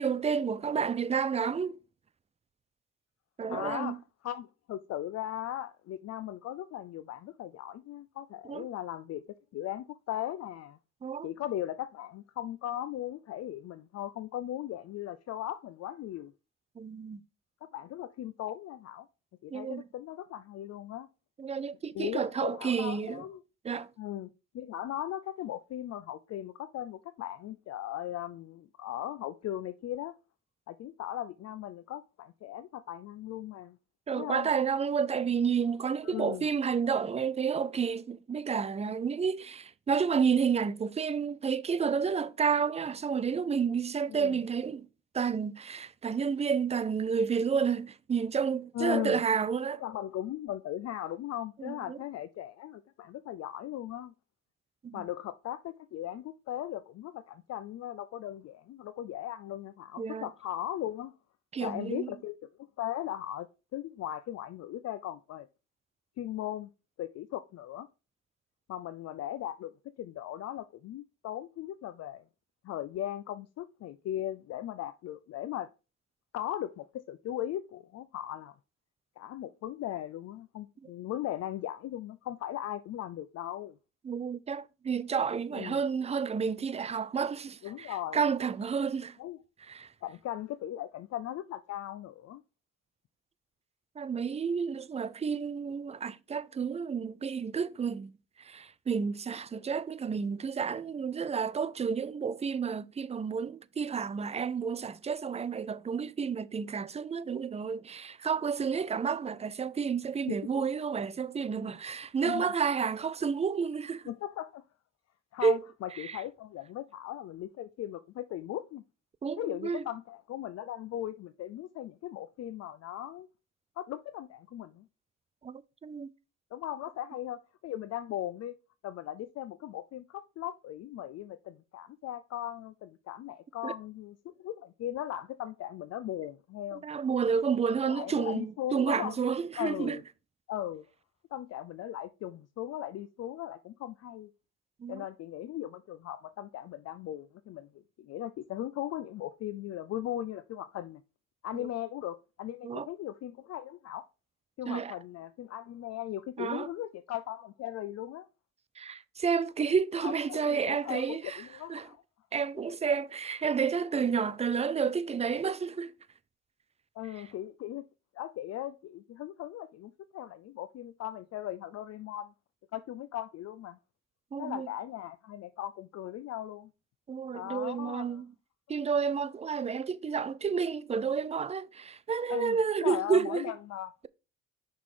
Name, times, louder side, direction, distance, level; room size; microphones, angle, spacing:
voice 1, 0.0-1.8 3.4-4.0 8.4-8.7 11.0-11.3 16.8-17.2 19.5-19.8 21.4-23.2 23.6-23.9 34.1-44.9 45.1-49.8 51.6-52.0 54.8-55.0 60.0-60.3 61.5-62.1 84.0-89.2 89.7-89.9 94.0-98.1 98.4-114.0 115.4-115.6 115.9-116.2 119.2-119.8 125.4-126.1 133.6-133.7 136.7-140.0 144.8-145.0 151.5-151.7 152.6-152.9 154.7-154.9 156.4-156.7 158.8-161.4 161.7-161.9 162.3-165.9 167.2-167.3 174.3-174.7 177.1-178.3 178.7-183.4, right 6 dB, 20° right, 0.4 m, -30 dB
voice 2, 3.5-9.2 9.5-10.8 11.2-16.3 17.6-19.1 19.4-21.1 21.9-23.4 24.0-30.1 30.7-33.8 34.2-34.5 36.0-36.5 44.1-44.4 48.7-49.2 49.8-54.1 54.9-61.1 61.6-62.4 62.8-65.5 66.2-66.7 67.0-67.9 68.7-69.7 70.0-72.2 72.6-75.7 76.3-78.6 79.2-83.7 85.5-85.8 87.6-88.2 89.2-89.4 90.0-92.4 110.3-110.7 112.2-112.4 114.1-114.6 115.3-118.8 119.4-123.3 123.8-124.9 126.5-128.5 128.8-136.8 137.8-139.2 139.5-140.0 140.5-140.9 141.3-144.3 144.9-147.7 148.0-151.0 151.4-154.1 154.6-158.3 160.0-162.0 167.0-167.8 168.1-172.3 172.7-173.8 174.4-176.7 177.3-178.2 182.3-184.1, left 12 dB, 55° left, 0.4 m, -38 dB
5.8 x 3.7 x 4.7 m
cardioid pair, 90°, 30 cm